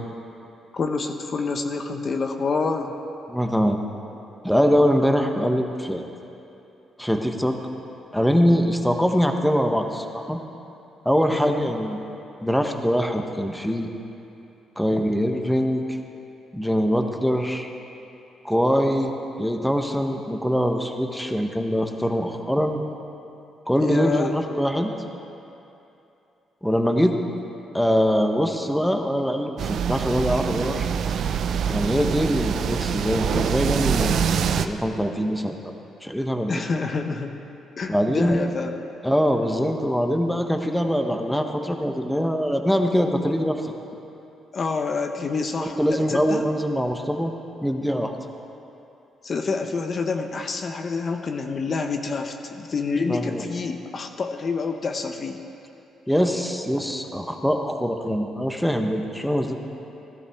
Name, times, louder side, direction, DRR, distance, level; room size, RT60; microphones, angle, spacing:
voice 1, 0.7-3.0 11.3-11.7 23.8-24.3 36.5-37.3 37.8-38.8 44.5-46.4 49.2-55.4, left 4 dB, 45° left, 5 dB, 0.8 m, -27 dB
voice 2, 3.3-3.8 4.4-6.1 7.0-7.6 8.1-10.4 11.0-12.0 12.4-13.9 14.8-15.8 16.5-17.7 18.4-19.1 19.4-22.8 23.7-24.9 26.6-27.1 27.7-30.9 31.6-35.6 36.0-36.5 37.9-38.4 39.0-43.8 45.6-47.3 47.6-48.1 53.1-53.4 56.1-59.5, equal, ahead, 4 dB, 0.9 m, -23 dB
sound 1, 29.6-34.7, right 7 dB, 65° right, 0.5 m, -25 dB
17.0 x 12.0 x 3.5 m, 2.8 s
cardioid pair, 90°, 0 cm